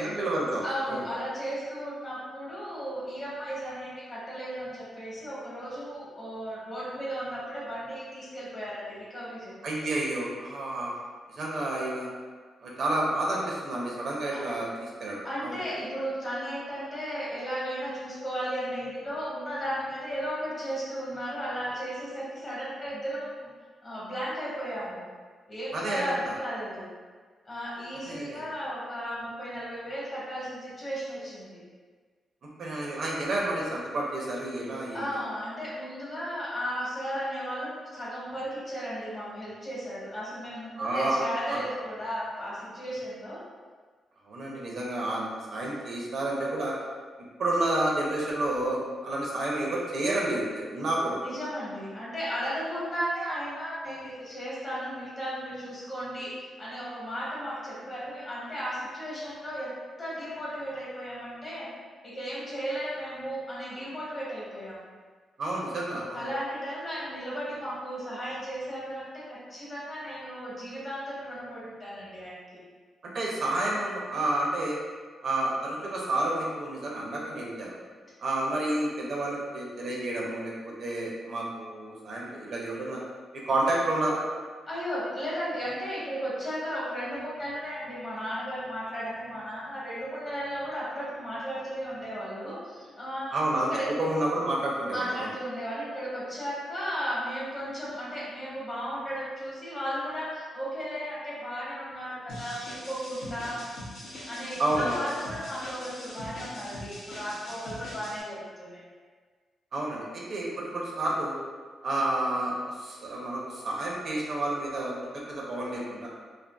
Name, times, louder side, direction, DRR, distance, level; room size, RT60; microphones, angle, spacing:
voice 1, 0.0-1.0 9.6-10.9 11.3-12.1 12.6-15.6 25.7-26.4 28.0-28.4 32.6-35.1 40.8-41.2 41.5-41.6 44.3-46.7 47.4-51.2 65.4-66.3 73.1-74.8 75.2-77.8 78.2-83.0 83.5-84.2 93.3-95.3 104.6-105.0 109.7-111.4 111.8-116.1, right 1 dB, 55° right, -3 dB, 0.5 m, -30 dB
voice 2, 0.6-9.5 14.3-14.4 15.2-23.5 23.8-25.0 25.5-26.9 27.4-31.6 34.9-40.7 40.9-43.4 51.2-56.3 56.6-61.7 62.0-64.8 66.1-72.6 84.7-93.3 93.7-93.9 94.9-103.6 104.3-108.8, equal, 35° left, -8 dB, 1.0 m, -35 dB
sound 1, 102.3-108.2, left 1 dB, 90° left, 0.7 m, -42 dB
2.5 x 2.3 x 2.2 m, 1.5 s
cardioid pair, 115°, 0 cm